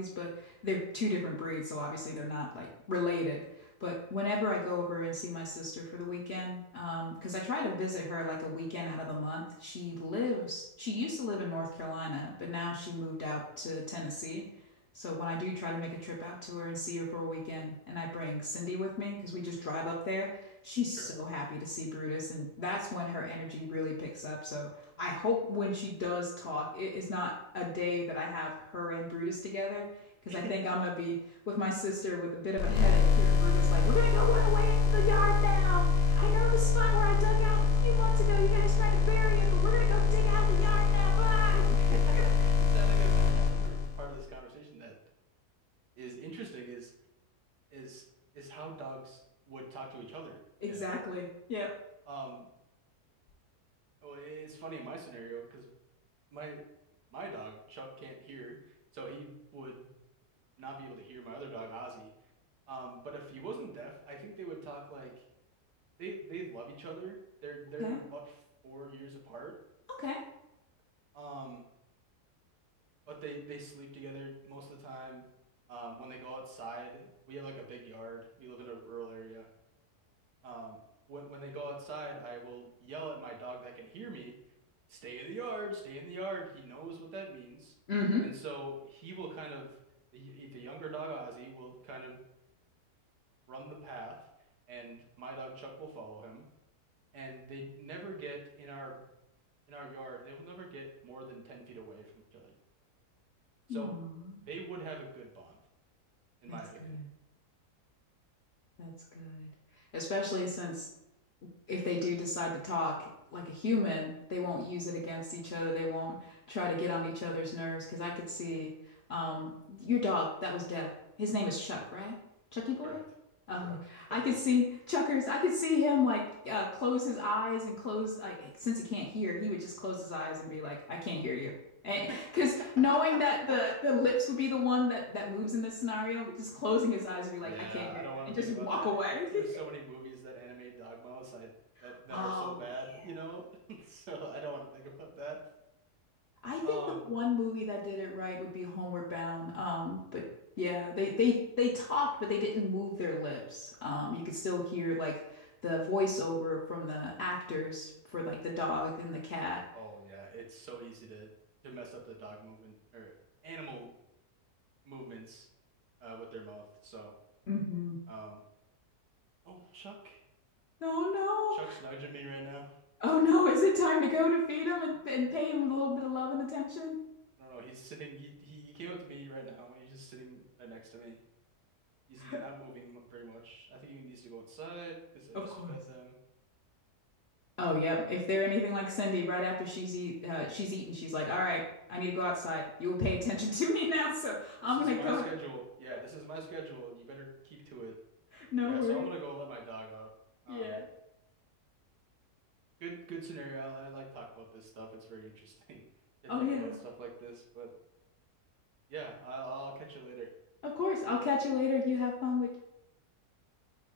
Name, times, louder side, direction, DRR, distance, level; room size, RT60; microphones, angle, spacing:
voice 1, 0.0-14.4 14.9-24.7 25.0-29.9 30.3-41.8 42.1-42.2 50.6-51.7 67.8-68.0 70.0-70.2 87.9-88.3 103.7-104.4 106.5-107.0 108.8-109.5 109.9-110.9 111.7-118.7 119.1-120.9 121.2-122.2 122.5-123.0 123.5-131.5 131.8-138.0 138.4-139.3 142.1-142.6 146.4-146.8 147.1-150.2 150.6-159.6 167.5-168.0 170.8-171.8 173.0-177.0 182.2-182.4 185.3-185.8 187.6-191.6 191.9-195.3 195.9-196.0 198.3-199.1 200.5-200.9 206.3-206.8 210.6-212.6, left 3 dB, 60° left, -1 dB, 0.6 m, -33 dB
sound 1, 32.6-44.2, left 5 dB, 75° left, 1.3 m, -25 dB
voice 2, 41.8-45.0 46.0-46.9 47.7-48.0 48.3-49.2 49.5-50.9 52.1-52.5 54.0-55.7 56.3-56.6 57.1-59.9 60.6-62.1 62.7-65.2 66.0-69.5 71.1-71.7 73.1-75.3 75.7-79.5 80.4-80.8 81.1-84.4 84.9-87.7 88.2-89.8 90.1-92.2 93.5-94.2 94.7-96.5 97.1-99.0 99.7-102.5 103.7-103.9 104.4-105.6 106.4-107.0 122.8-123.0 123.6-123.8 124.1-124.4 132.1-132.2 133.5-133.6 137.4-138.9 139.3-141.5 141.8-145.4 146.6-147.0 159.7-161.3 161.6-163.1 163.4-163.9 164.8-165.5 166.0-167.1 168.1-168.4 169.4-170.2 171.5-172.8 177.4-181.2 182.1-186.1 194.6-198.0 198.6-200.1 200.5-200.8 202.8-205.8 206.2-207.7 208.9-210.3, right 3 dB, 85° right, 0 dB, 1.5 m, -44 dB
4.5 x 2.2 x 4.7 m, 0.86 s
omnidirectional pair, 1.8 m